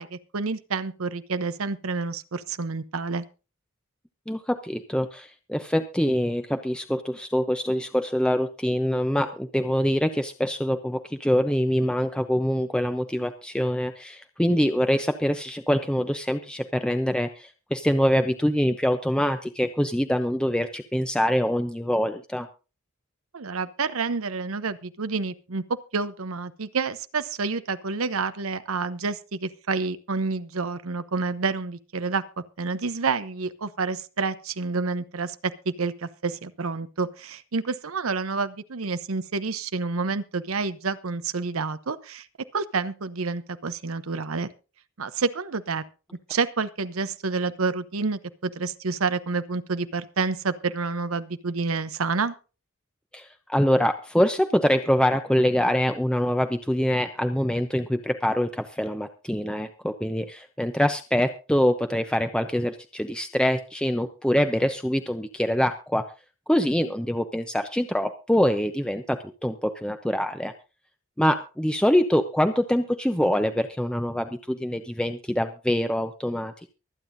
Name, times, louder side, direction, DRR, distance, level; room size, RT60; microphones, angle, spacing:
voice 1, 0.0-3.2 23.3-25.6 25.9-32.2 32.6-35.5 35.8-42.3 42.5-44.5 45.0-45.8 46.3-52.3, right 4 dB, 85° right, 12 dB, 0.8 m, -29 dB
voice 2, 4.3-22.5 53.1-66.0 66.5-69.2 69.4-70.5 71.2-76.7, equal, 5° left, 7 dB, 0.7 m, -24 dB
24.0 x 9.1 x 2.7 m, 0.32 s
head